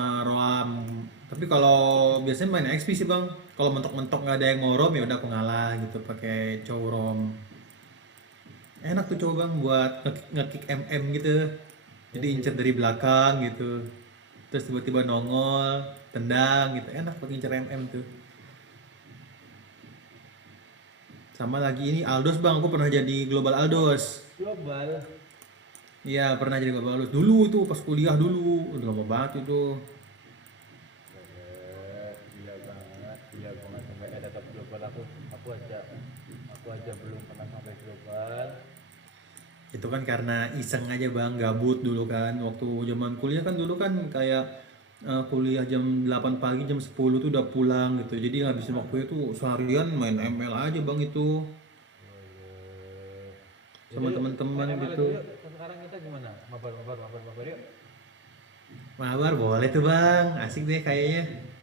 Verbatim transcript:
roam. Tapi kalau biasanya main X P sih bang, kalau mentok-mentok nggak ada yang mau rom ya udah aku ngalah gitu pakai cow rom. Enak tuh cow bang buat nge-kick M M gitu, jadi incer dari belakang gitu, terus tiba-tiba nongol, tendang gitu, enak buat ngincer M M tuh. Sama lagi ini Aldos bang, aku pernah jadi global Aldos. Global? Iya pernah jadi global Aldos dulu tuh pas kuliah dulu, udah lama banget itu. Gila banget, gila banget sampai ada top global aku, aku aja, aku aja belum pernah sampai global. Itu kan karena iseng aja bang, gabut dulu kan, waktu zaman kuliah kan dulu kan kayak uh, kuliah jam delapan pagi, jam sepuluh tuh udah pulang gitu, jadi ngabisin waktunya tuh seharian main M L aja bang itu. Sama teman-teman gitu. Sekarang kita gimana? Mabar, mabar, mabar, mabar yuk. Mabar boleh tuh bang, asik deh kayaknya.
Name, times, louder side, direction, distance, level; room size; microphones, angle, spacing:
voice 1, 0.0-7.4 8.8-11.6 12.1-13.9 14.5-18.1 21.4-24.2 26.0-29.8 39.8-44.5 45.0-51.5 54.0-55.2 59.0-61.4, right 3 dB, 70° right, 0.9 m, -25 dB
voice 2, 1.6-2.0 8.9-9.0 12.1-12.6 17.7-17.9 24.4-25.1 31.1-35.9 36.5-38.6 39.3-39.4 48.4-49.0 52.0-53.6 53.9-54.2 54.5-57.6 60.4-60.5, right 1 dB, 35° right, 6.1 m, -40 dB
29.5 x 23.5 x 5.5 m
head